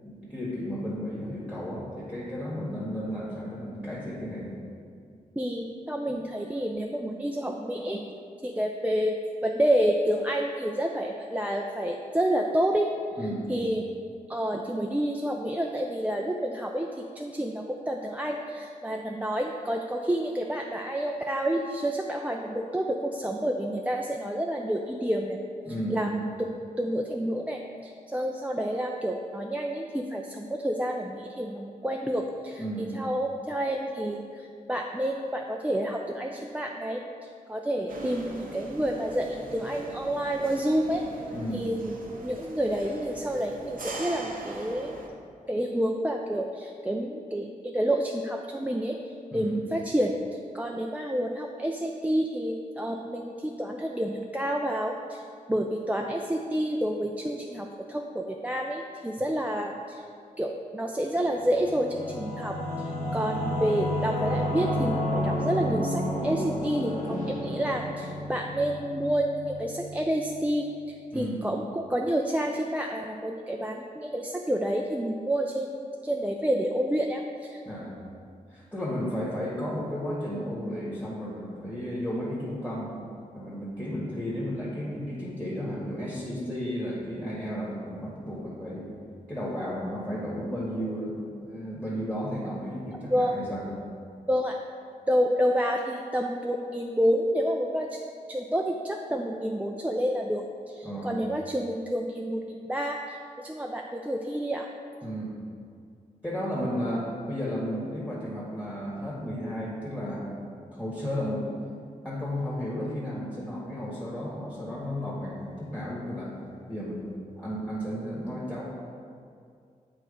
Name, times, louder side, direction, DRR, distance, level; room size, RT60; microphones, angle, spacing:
voice 1, 0.0-4.5 13.2-13.5 25.6-26.0 32.6-32.9 41.3-41.7 49.3-49.6 71.1-71.4 77.6-77.9 78.5-83.0 83.3-88.9 89.3-93.7 100.8-101.1 105.0-105.3 106.2-110.3 110.7-111.5 112.0-116.3 116.7-117.1 117.4-118.6, equal, 10° left, -7 dB, 1.6 m, -33 dB
voice 2, 5.4-8.1 8.4-9.2 9.4-12.9 13.5-13.8 14.3-25.4 25.9-26.5 26.8-41.0 41.5-42.0 42.2-45.0 45.5-50.2 50.5-55.2 55.5-60.0 60.4-70.7 71.1-77.6 93.1-93.4 94.3-94.6 95.1-98.0 98.3-104.7, equal, 10° right, 0 dB, 0.4 m, -29 dB
Ambience - Church Open for Tourism, 37.9-45.1, right 2 dB, 75° right, 0.8 m, -41 dB
Singing / Musical instrument, 61.2-70.4, equal, 60° left, 1.4 m, -31 dB
7.7 x 3.1 x 5.1 m, 2.3 s
cardioid pair, 55°, 15 cm